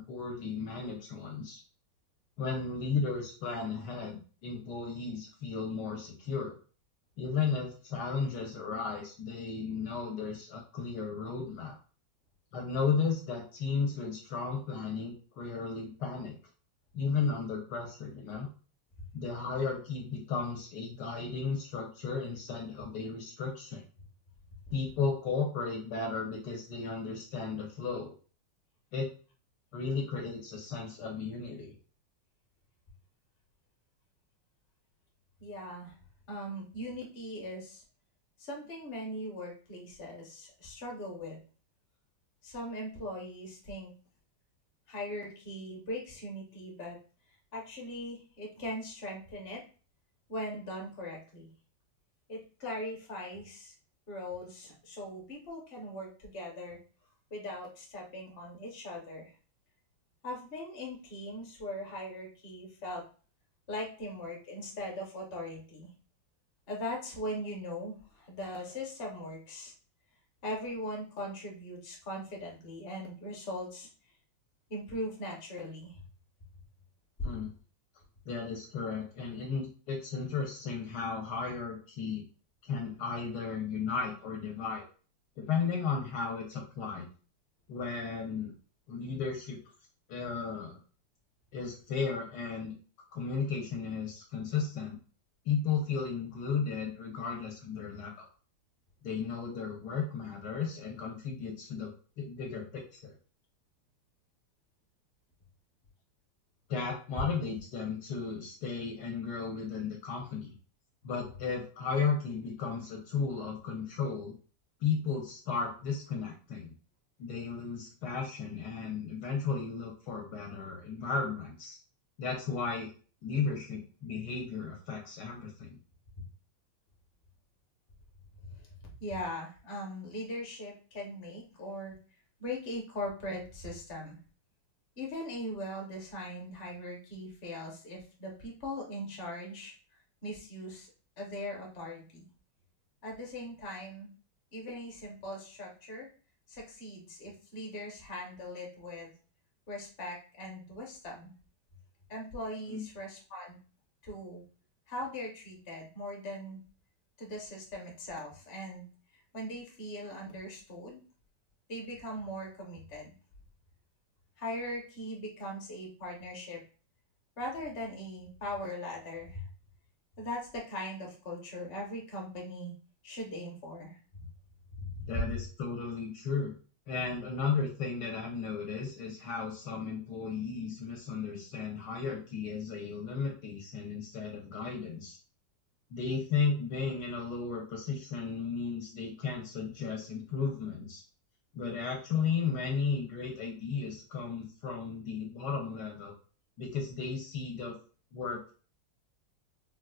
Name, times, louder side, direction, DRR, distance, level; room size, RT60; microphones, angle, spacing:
voice 1, 0.0-1.6 2.4-6.5 7.2-11.7 12.5-16.3 16.9-18.5 19.1-23.8 24.7-28.1 28.9-29.1 29.7-31.7 77.2-77.5 78.3-82.2 82.6-84.8 85.4-87.1 87.7-88.5 88.9-89.6 90.1-90.8 91.5-92.7 93.1-95.0 95.4-98.3 99.0-101.9 102.2-103.1 106.7-110.5 111.0-114.4 114.8-116.7 117.2-121.8 122.2-122.9 123.2-125.8 152.7-152.8 175.1-176.5 176.9-185.2 185.9-191.0 191.5-196.1 196.6-197.8 198.1-198.5, left 5 dB, 70° left, 0 dB, 1.2 m, -34 dB
voice 2, 35.4-35.9 36.3-37.8 38.4-41.4 42.4-43.9 44.9-47.0 47.5-49.6 50.3-51.5 52.3-53.7 54.1-56.8 57.3-59.3 60.2-63.0 63.7-65.9 66.7-69.7 70.4-73.9 74.7-76.0 77.2-77.4 128.5-132.0 132.4-134.2 135.0-139.7 140.2-140.9 141.2-142.3 143.0-144.1 144.5-146.1 146.5-149.1 149.7-151.3 152.1-153.6 154.0-154.4 154.9-156.6 157.2-158.9 159.3-161.0 161.7-163.1 164.4-166.6 167.4-169.5 170.2-172.7 173.0-174.3 174.8-175.2, left 1 dB, 40° left, -1 dB, 0.9 m, -40 dB
4.1 x 2.3 x 2.2 m, 0.38 s
omnidirectional pair, 2.1 m